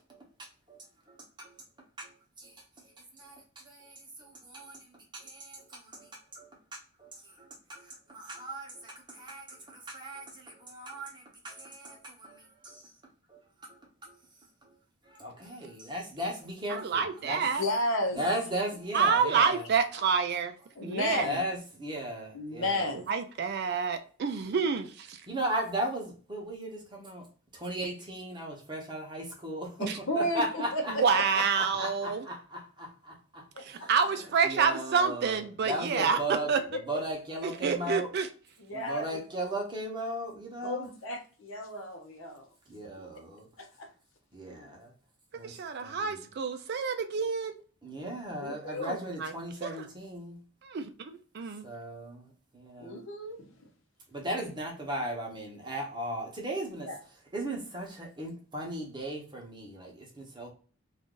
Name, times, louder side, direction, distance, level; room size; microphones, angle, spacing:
voice 1, 1.1-1.6 2.0-2.5 2.8-12.9 13.3-14.2 14.6-14.8 15.0-17.4 18.1-19.7 21.2-22.9 25.3-27.2 27.5-29.9 30.1-36.5 36.8-38.1 38.7-40.9 42.7-43.5 44.3-44.9 45.3-45.5 45.8-46.3 47.8-50.4 51.6-53.0 54.1-56.9 57.3-60.5, right 1 dB, 20° right, 0.9 m, -37 dB
voice 2, 16.7-17.6 18.9-20.5 20.8-21.2 23.1-25.2 31.0-32.2 33.6-36.2 36.5-36.6 37.4-38.3 45.3-47.5 48.8-49.3 49.6-49.7 50.6-51.6, right 6 dB, 55° right, 0.4 m, -28 dB
voice 3, 17.6-18.2 20.8-21.4 22.3-23.1 29.8-31.2 31.6-31.9 33.5-33.9 35.9-36.1 36.7-37.0 38.6-39.2 40.6-42.5 43.6-43.9 48.4-49.0 52.8-53.7 56.8-57.0, left 1 dB, 70° left, 0.7 m, -33 dB
2.6 x 2.4 x 3.6 m
head